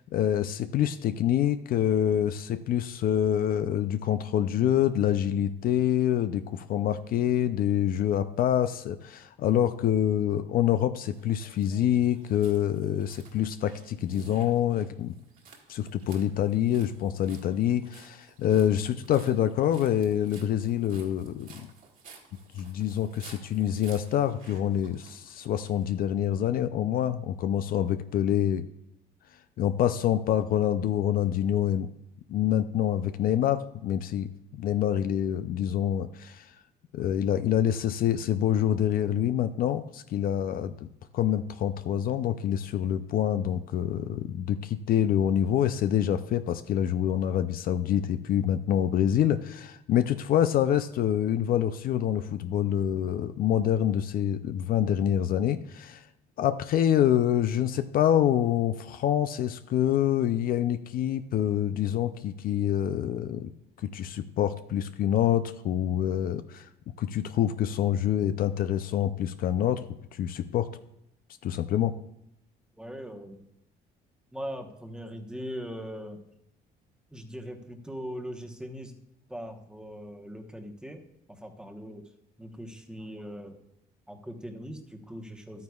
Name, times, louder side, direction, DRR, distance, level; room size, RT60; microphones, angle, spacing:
voice 1, 0.0-15.1 15.7-21.7 22.6-28.7 29.6-31.9 32.3-36.5 36.9-40.9 41.1-56.0 56.4-63.5 63.8-66.7 67.0-69.8 70.1-70.7 71.4-72.0, left 10 dB, 60° left, 11 dB, 0.5 m, -26 dB
sound 1, 11.1-25.9, right 4 dB, 50° right, 1.9 m, -53 dB
voice 2, 72.8-73.5 74.3-76.2 77.1-78.9 79.3-81.0 81.3-82.1 82.4-83.6 84.1-85.6, equal, 5° right, 4 dB, 1.1 m, -40 dB
11.5 x 9.4 x 2.3 m, 0.81 s
cardioid pair, 110°, 17 cm